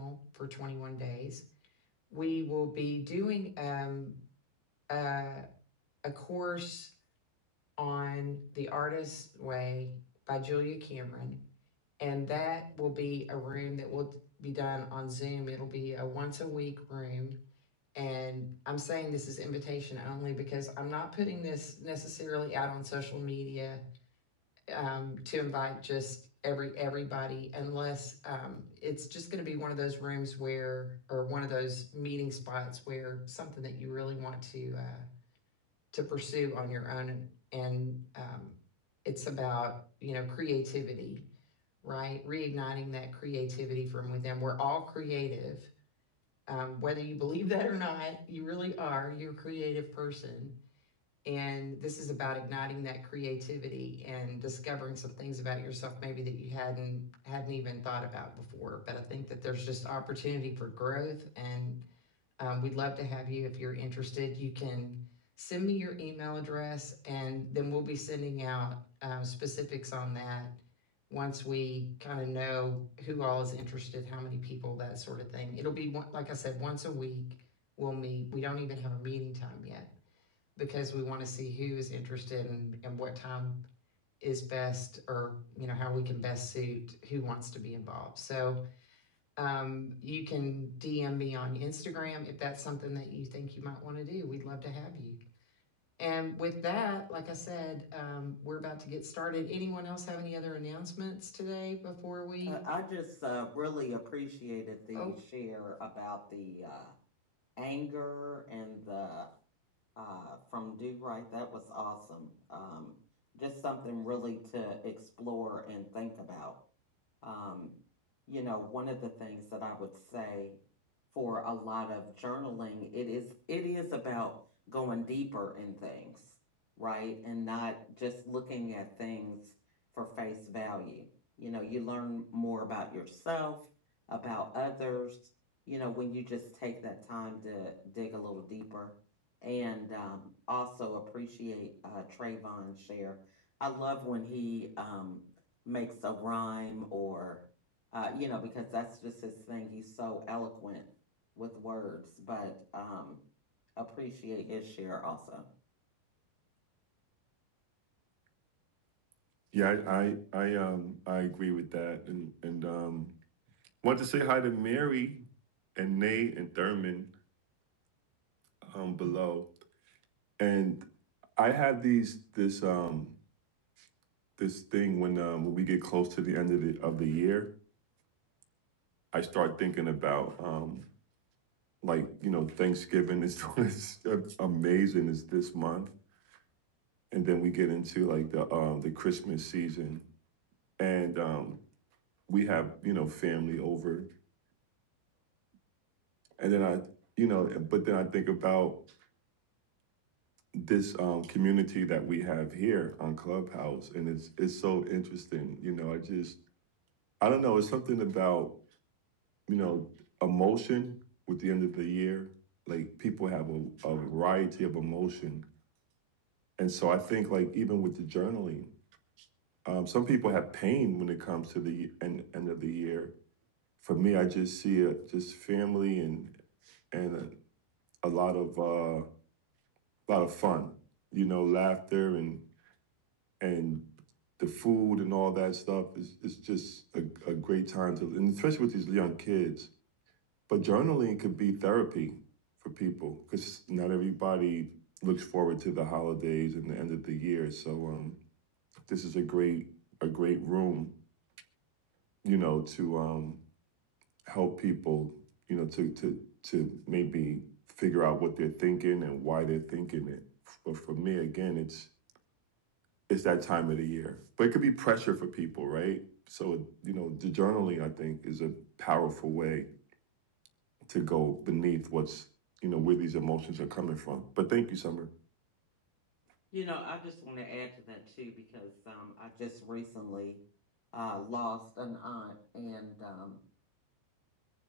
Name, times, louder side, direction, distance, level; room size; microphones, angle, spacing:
voice 1, 0.0-1.4 2.1-4.1 4.9-5.5 6.0-6.9 7.8-9.9 10.3-11.4 12.0-14.1 14.4-17.4 18.0-23.8 24.7-35.1 35.9-37.2 37.5-38.5 39.1-39.7 40.0-41.2 41.8-45.7 46.5-50.5 51.3-61.8 62.4-65.0 65.4-68.8 69.0-70.5 71.1-77.2 77.8-79.9 80.6-83.5 84.2-88.6 88.9-89.0 89.4-95.2 96.0-102.6 105.0-105.1, left 4 dB, 70° left, 5.0 m, -37 dB
voice 2, 102.5-106.9 107.6-109.3 110.0-112.9 113.3-116.5 117.2-117.7 118.3-120.5 121.1-124.3 124.7-126.2 126.8-129.5 130.0-131.1 131.4-133.6 134.1-135.2 135.7-138.9 139.4-143.2 143.6-145.2 145.6-147.4 147.9-150.8 151.4-153.2 153.8-155.4 276.5-280.4 280.9-283.4, left 2 dB, 55° left, 1.3 m, -39 dB
voice 3, 159.5-163.1 163.8-165.3 165.8-167.1 168.6-169.5 170.4-170.8 171.4-173.1 174.4-177.5 179.1-180.9 181.8-185.9 187.1-190.0 190.8-191.6 192.3-194.1 196.4-196.8 197.2-198.8 200.5-206.3 207.2-208.5 209.5-209.9 210.2-211.0 211.3-212.3 212.7-215.4 216.6-218.7 219.7-223.1 223.9-226.3 226.9-227.3 228.0-229.1 230.1-230.7 231.1-232.4 233.4-233.8 234.4-239.7 240.5-242.2 242.7-244.7 245.0-248.2 248.9-249.7 250.0-250.9 252.3-253.4 254.3-255.1 255.5-257.4 257.8-260.2 260.5-261.9 263.1-266.0 266.3-269.7 270.9-272.2 272.6-275.1, right 9 dB, 80° right, 3.7 m, -31 dB
25.5 x 14.5 x 2.5 m
omnidirectional pair, 5.6 m